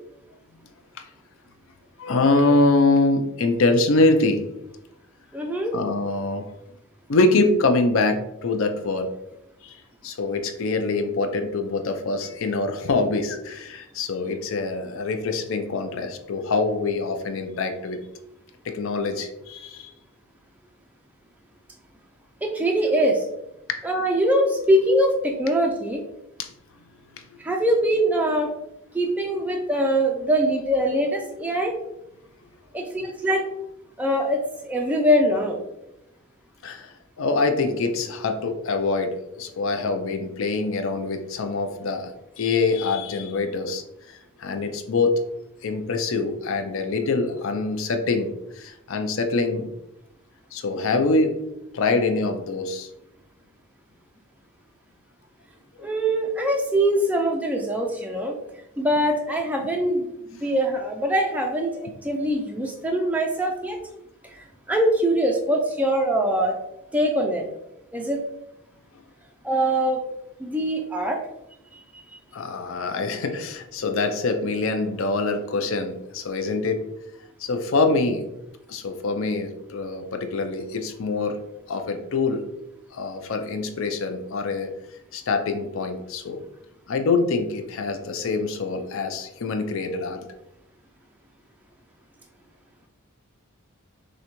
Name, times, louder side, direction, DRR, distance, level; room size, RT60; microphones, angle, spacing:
voice 1, 2.0-4.5 5.7-6.5 7.1-9.1 9.6-9.7 10.0-18.0 18.6-19.9 23.7-23.8 26.4-26.5 27.2-27.3 36.6-42.1 42.4-45.2 45.6-48.3 48.5-49.7 50.5-51.4 51.7-52.9 55.8-55.9 72.3-76.8 77.4-78.3 78.7-81.4 81.7-82.4 82.9-84.7 85.1-86.4 86.9-90.2, left 3 dB, 65° left, 6 dB, 0.5 m, -24 dB
voice 2, 5.3-5.7 22.4-23.3 23.8-26.0 27.4-28.5 28.9-31.7 32.7-33.5 34.0-35.6 55.8-58.3 58.8-60.1 60.4-61.7 62.0-63.8 64.2-66.5 66.9-67.4 67.9-68.2 69.4-70.0 70.4-71.2, right 1 dB, 5° right, 1 dB, 0.3 m, -23 dB
6.2 x 2.2 x 3.0 m, 0.87 s
head